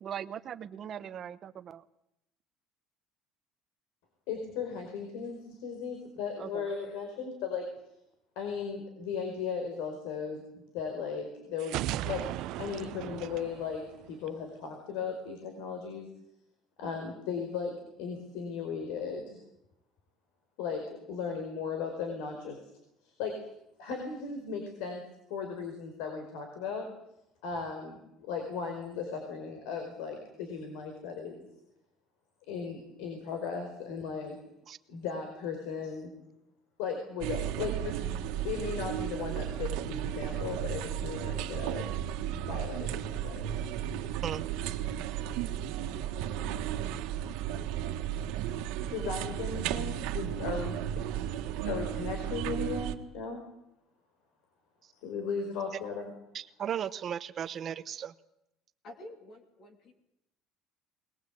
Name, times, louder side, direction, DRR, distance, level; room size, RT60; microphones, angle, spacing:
voice 1, 0.0-1.8 6.4-6.7 34.7-34.8 44.2-44.5 54.8-54.9 55.7-55.8 56.3-58.1, right 9 dB, 30° right, 12 dB, 0.9 m, -37 dB
voice 2, 4.3-7.6 8.3-10.4 10.7-12.2 12.6-16.1 16.8-17.7 18.0-19.4 20.6-22.6 23.0-23.4 23.8-25.0 25.3-26.9 27.4-31.5 32.5-34.4 34.9-36.1 36.8-42.0 42.3-43.8 48.9-51.3 51.6-53.4 55.0-56.0, left 5 dB, 80° left, 4 dB, 4.8 m, -37 dB
sound 1, 11.6-14.4, right 15 dB, 55° right, 0.8 m, -36 dB
sound 2, 37.2-53.0, right 10 dB, 75° right, 1.8 m, -34 dB
voice 3, 58.8-59.9, left 1 dB, 40° left, 5 dB, 2.9 m, -49 dB
21.0 x 20.5 x 8.4 m, 0.84 s
cardioid pair, 180°, 0 cm